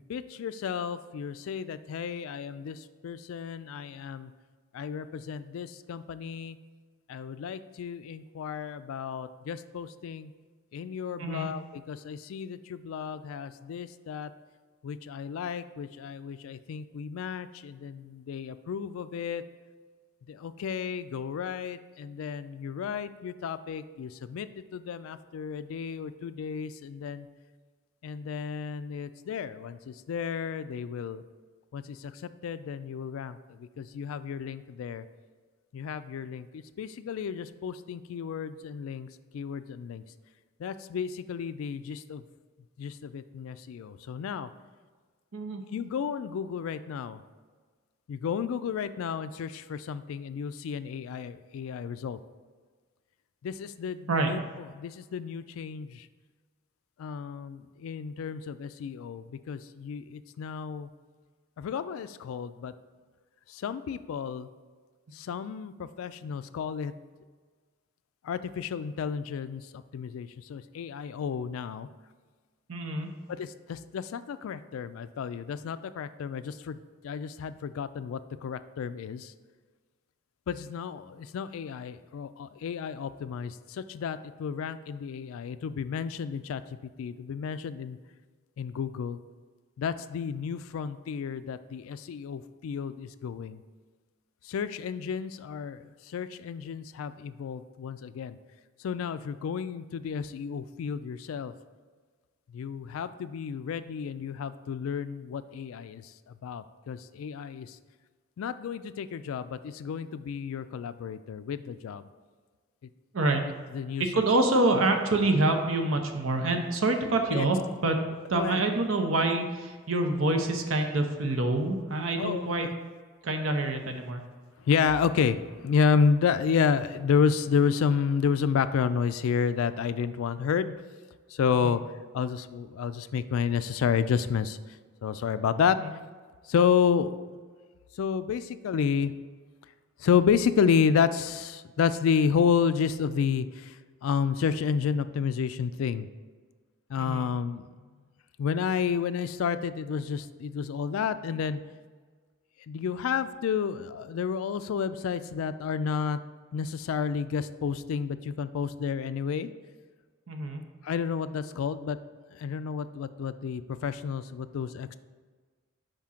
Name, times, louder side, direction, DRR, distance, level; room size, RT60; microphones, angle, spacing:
voice 1, 0.1-4.3 4.7-6.6 7.1-10.3 10.7-14.3 14.8-19.4 20.3-27.3 28.0-31.2 31.7-32.1 32.4-35.0 35.7-39.1 39.3-40.0 40.6-42.2 42.8-44.5 45.7-47.2 48.1-52.2 53.4-54.4 54.8-56.1 57.0-60.9 61.6-62.7 63.5-64.5 65.1-66.9 68.2-71.9 73.3-76.8 77.0-79.3 80.5-86.6 87.0-88.0 88.6-89.2 89.8-93.6 94.5-98.4 98.8-101.5 102.5-106.0 106.4-107.8 108.4-112.0 113.7-114.0 117.3-117.5 118.3-118.6 122.2-122.5 124.7-130.7 131.3-131.8 132.1-134.6 135.0-135.8 136.5-137.2 138.0-139.1 140.0-143.8 144.0-146.1 146.9-147.7 148.4-151.6 152.7-156.2 156.5-159.5 160.8-162.0 162.3-165.0, left 6 dB, 80° left, 13 dB, 0.3 m, -31 dB
voice 2, 72.7-73.1 113.1-113.4 114.0-118.0 118.3-122.7 123.2-124.2 131.5-131.8 135.7-135.9 147.0-147.3 160.3-160.6, right 2 dB, 75° right, 5 dB, 0.7 m, -26 dB
5.1 x 3.7 x 5.7 m, 1.5 s
head